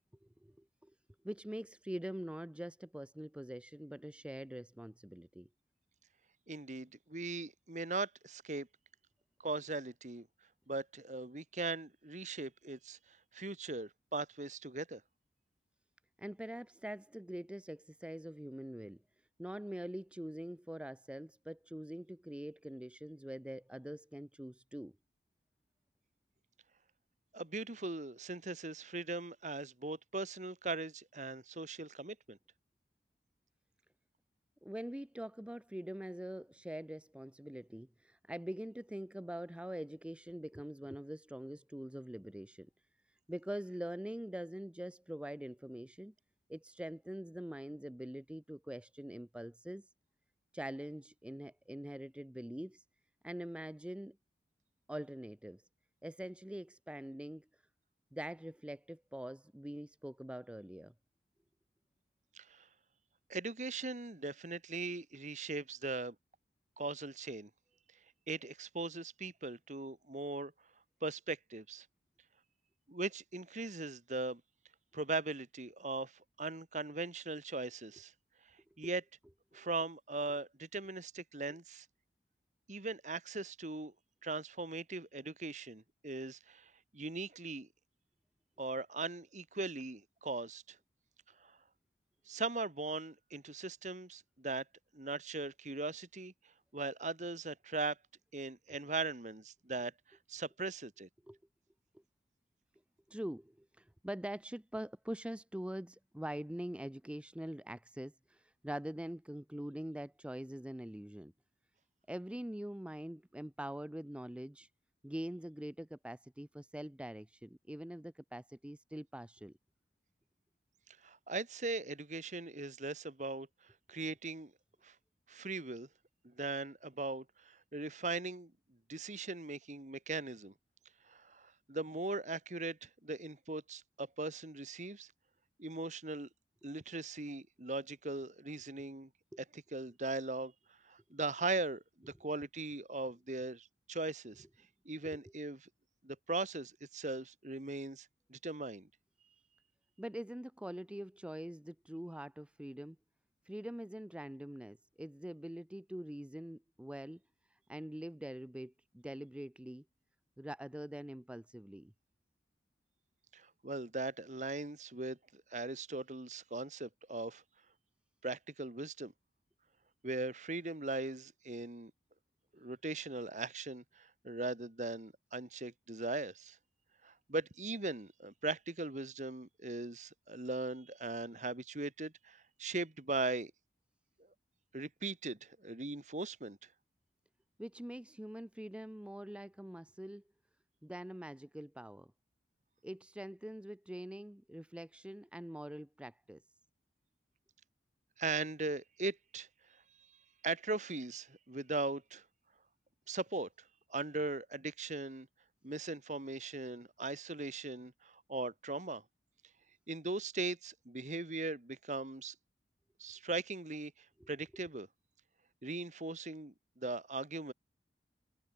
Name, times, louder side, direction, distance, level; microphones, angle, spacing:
voice 1, 0.4-0.9 1.2-5.5 16.2-19.0 19.4-24.9 34.6-42.7 43.3-46.1 46.5-49.9 50.5-52.8 53.2-54.2 54.9-55.6 56.0-57.5 58.1-60.9 79.5-79.6 101.3-101.4 103.1-111.3 112.1-114.7 115.0-119.5 139.3-139.4 145.1-145.2 150.0-153.0 153.5-157.2 157.5-159.8 160.4-161.9 187.6-190.2 190.8-192.1 192.8-196.4 214.2-214.3, right 1 dB, 5° right, 0.5 m, -44 dB
voice 2, 6.5-8.7 9.4-10.3 10.7-15.0 27.3-32.4 62.3-62.7 63.3-66.1 66.8-67.5 68.3-70.5 71.0-71.8 72.9-74.4 74.9-76.1 76.4-78.1 78.8-79.0 79.5-81.8 82.7-83.9 84.2-87.7 88.6-90.8 91.4-91.6 92.3-94.6 94.9-96.3 96.7-98.0 98.3-101.1 121.0-123.5 123.9-124.5 124.8-124.9 125.3-125.9 126.2-128.5 128.9-130.5 131.1-135.1 135.6-136.3 136.6-139.1 139.5-140.5 140.8-144.4 144.8-145.7 146.0-148.9 163.3-167.4 168.2-169.1 170.0-171.9 172.5-176.6 177.0-183.5 184.7-186.6 198.2-199.5 200.4-202.2 203.1-203.5 203.9-205.3 205.6-209.0 209.9-212.3 213.0-214.9 215.6-217.5, right 3 dB, 45° right, 1.6 m, -39 dB
head